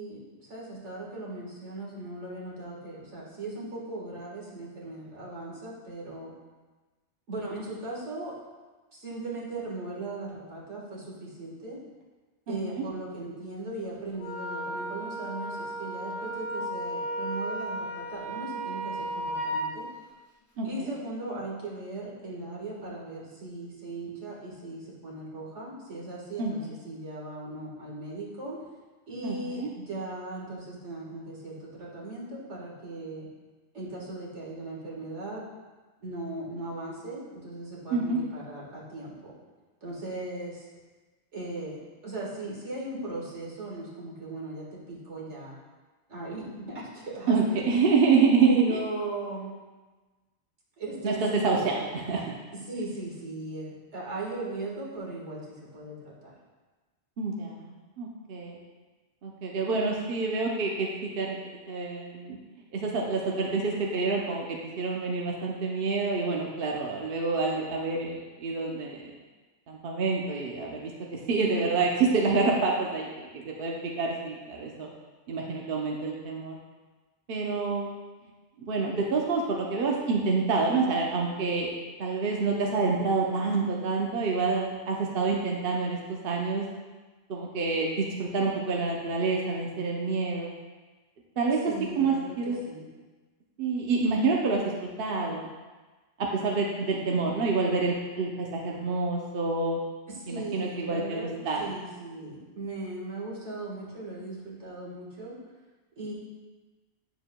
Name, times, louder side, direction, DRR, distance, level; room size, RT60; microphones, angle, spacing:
voice 1, 0.0-6.3 7.3-8.3 8.9-11.8 12.5-19.9 20.6-28.6 29.1-33.3 33.7-35.4 36.0-39.3 39.8-40.7 41.3-45.6 46.1-47.6 48.4-49.5 50.8-51.6 52.7-55.4 55.7-56.3 91.6-92.9 100.1-101.3 101.6-105.4 106.0-106.1, right 2 dB, 80° right, -4 dB, 1.9 m, -38 dB
voice 2, 12.5-12.8 20.6-20.9 26.4-26.8 29.2-29.7 37.9-38.2 47.3-48.8 51.0-52.3 57.2-58.6 59.2-61.4 61.7-62.4 62.7-68.1 68.4-69.1 69.7-70.9 71.3-74.9 75.3-76.6 77.3-77.9 78.6-81.7 82.0-86.6 87.3-90.5 91.4-91.6 92.0-92.6 93.6-94.7 95.0-95.5 96.2-99.8 100.3-101.6, right 4 dB, 55° right, -1 dB, 0.9 m, -27 dB
Wind instrument woodwind instrument, 14.2-19.7, right 1 dB, 20° left, 2.1 m, -34 dB
9.1 x 6.8 x 2.2 m, 1.3 s
omnidirectional pair, 1.2 m